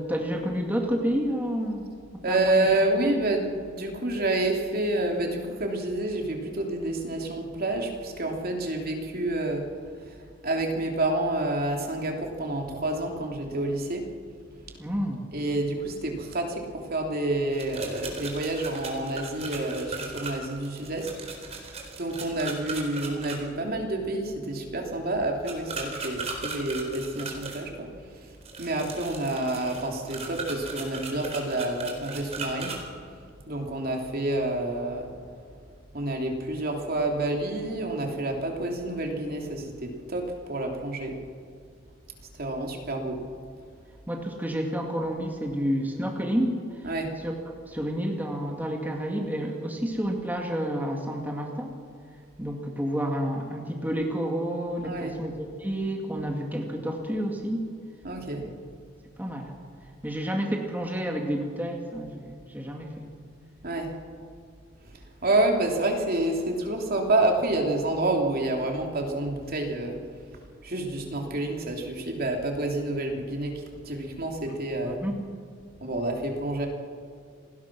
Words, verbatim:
T'as déjà connu d'autres pays euh, à part Euh, oui, bah, du coup, j'avais fait, euh, bah, du coup, comme je disais, j'ai fait plutôt des destinations de plage, puisque en fait, j'ai vécu euh, avec mes parents euh, à Singapour pendant trois ans quand j'étais au lycée. Hmm. Et du coup, c'était pratique pour faire des, euh, des voyages en Asie, euh, surtout en Asie du Sud-Est. Donc, on a vu, on a vu pas mal de pays, c'était super sympa. Après, oui, c'est vrai que c'était plutôt des destinations de plage, quoi. Mais après, on a, enfin, c'était top parce qu'on aime bien faire de la, la plongée sous-marine. Donc, on a fait, euh, on est allé plusieurs fois à Bali, on a fait la Papouasie-Nouvelle-Guinée, ça c'était top pour la plongée. C'était vraiment super beau. Moi, tout ce que j'ai fait en Colombie, c'est du snorkeling Ouais, sur, sur une île dans, dans les Caraïbes et aussi sur une plage euh, à Santa Marta. Donc, pour voir un, un petit peu les coraux, les ouais, poissons exotiques, on a vu quelques tortues aussi. ok. C'est pas mal. Mais j'ai jamais fait de plongée avec des bouteilles, ça, j'ai j'ai jamais fait. Ouais. Ouais, ouais, bah, c'est vrai que c'est c'est toujours sympa. Après, il y a des endroits où il n'y a vraiment pas besoin de bouteilles, euh, juste du snorkeling, ça suffit. Bah, Papouasie-Nouvelle-Guinée, qui typiquement c'était. euh, Mhm. Bon, on a fait plonger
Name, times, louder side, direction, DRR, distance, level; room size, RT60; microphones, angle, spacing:
voice 1, 0.0-1.9 2.3-2.7 14.8-15.2 44.1-46.9 47.2-47.3 47.7-51.7 52.4-57.7 58.3-58.5 59.2-59.5 60.0-62.9 74.5-74.6 74.8-75.2, equal, 10° right, 1 dB, 2.2 m, -30 dB
voice 2, 2.2-9.7 10.1-14.1 15.3-21.1 22.0-27.9 28.2-28.3 28.6-32.7 33.5-35.1 35.9-41.2 42.4-43.2 46.8-47.1 54.8-55.2 58.0-58.4 63.6-63.9 65.2-70.0 70.6-75.0 75.8-76.7, right 2 dB, 50° right, 2 dB, 3.0 m, -28 dB
sound 1, 17.5-23.4 25.5-27.6 28.4-32.8, right 4 dB, 35° right, 4.2 m, -37 dB
28.0 x 19.5 x 6.1 m, 2.3 s
head